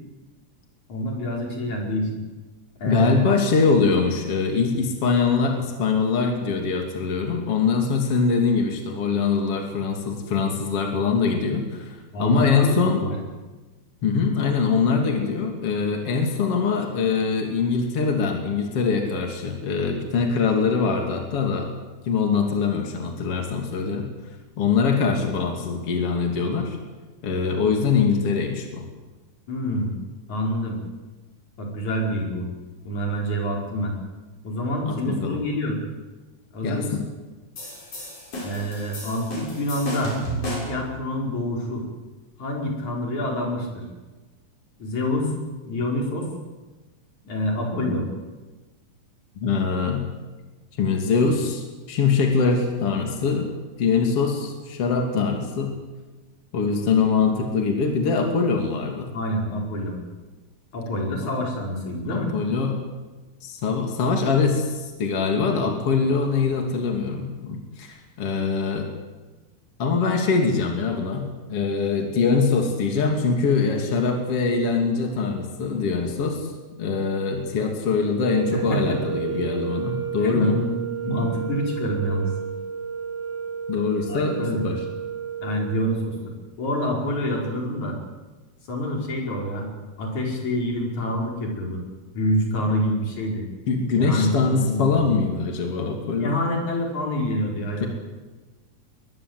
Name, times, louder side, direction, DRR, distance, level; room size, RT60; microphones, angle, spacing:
voice 1, 0.9-2.2 2.8-3.2 12.1-13.2 29.5-29.9 30.3-30.8 31.6-32.5 32.8-33.9 34.4-35.8 36.5-36.9 38.4-40.2 40.7-41.9 42.4-43.7 44.8-45.3 45.6-46.3 47.3-48.0 59.1-60.0 60.7-62.3 78.5-79.0 80.2-80.7 81.0-82.3 84.0-84.7 85.4-87.9 88.7-89.7 90.0-91.8 92.1-93.4 94.0-95.0 96.2-97.9, equal, 70° left, 0 dB, 6.3 m, -26 dB
voice 2, 2.8-13.0 14.0-21.7 22.1-24.1 24.6-26.8 27.2-28.8 34.9-35.4 36.6-37.1 49.4-50.1 50.8-53.5 53.8-55.7 56.5-59.1 61.2-61.3 62.1-62.8 63.4-68.9 69.8-76.5 76.8-80.6 83.7-84.8 93.7-96.4, left 5 dB, 50° left, 3 dB, 3.6 m, -23 dB
sound 1, 37.6-40.9, equal, 85° left, 8.3 m, -32 dB
sound 2, 78.1-86.3, right 7 dB, 65° right, 6.0 m, -32 dB
22.0 x 21.0 x 8.1 m, 1.2 s
omnidirectional pair, 3.4 m